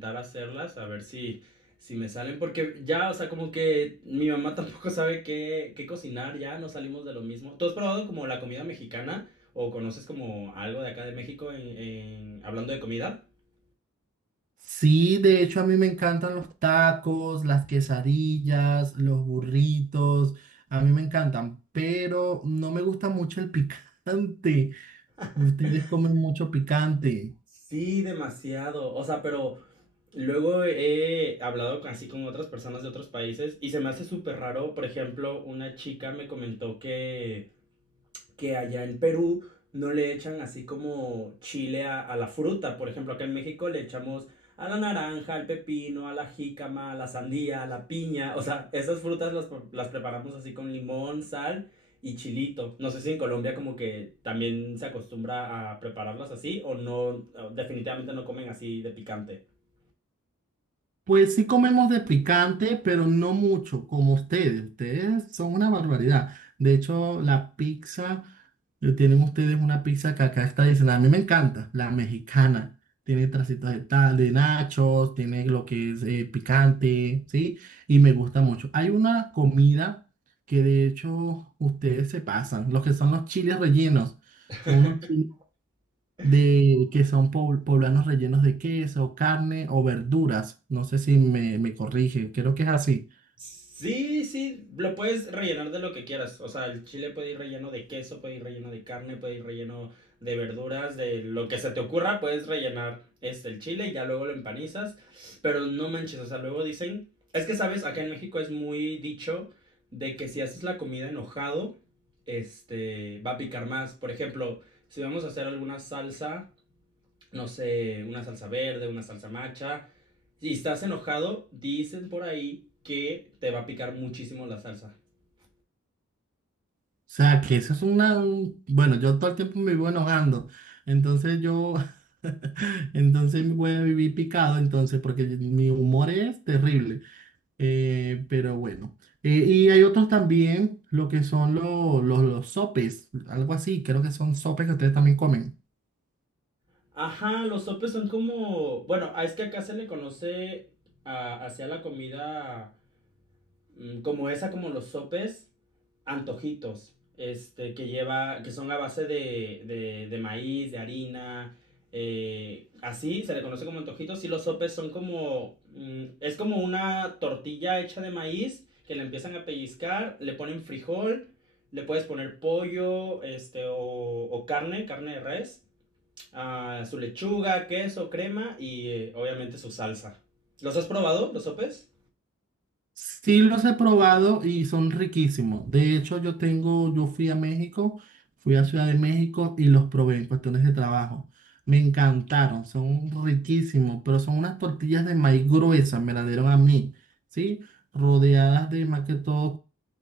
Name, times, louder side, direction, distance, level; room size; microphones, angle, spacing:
voice 1, 0.0-1.4 1.8-9.2 9.5-13.2 25.2-25.9 27.7-29.7 30.1-37.4 38.4-44.2 44.6-51.6 52.0-59.4 84.5-84.9 86.2-86.4 93.4-99.9 100.2-107.0 107.3-109.5 109.9-111.7 112.3-114.6 114.9-116.4 117.3-119.8 120.4-124.9 146.9-150.6 151.0-152.7 153.7-155.4 156.1-156.9 157.2-161.5 161.9-168.6 168.9-171.3 171.7-175.5 176.3-180.2 180.6-181.8, equal, 20° right, 1.3 m, -32 dB
voice 2, 14.7-20.4 20.7-25.0 25.4-27.3 61.1-68.3 68.8-72.7 73.1-80.0 80.5-84.1 84.7-85.3 86.2-93.0 127.1-131.9 132.2-137.2 137.6-138.9 139.2-145.5 183.0-188.0 188.5-191.3 191.7-196.9 197.4-197.7 197.9-199.6, right 5 dB, 35° right, 0.3 m, -23 dB
4.6 x 2.3 x 4.5 m
head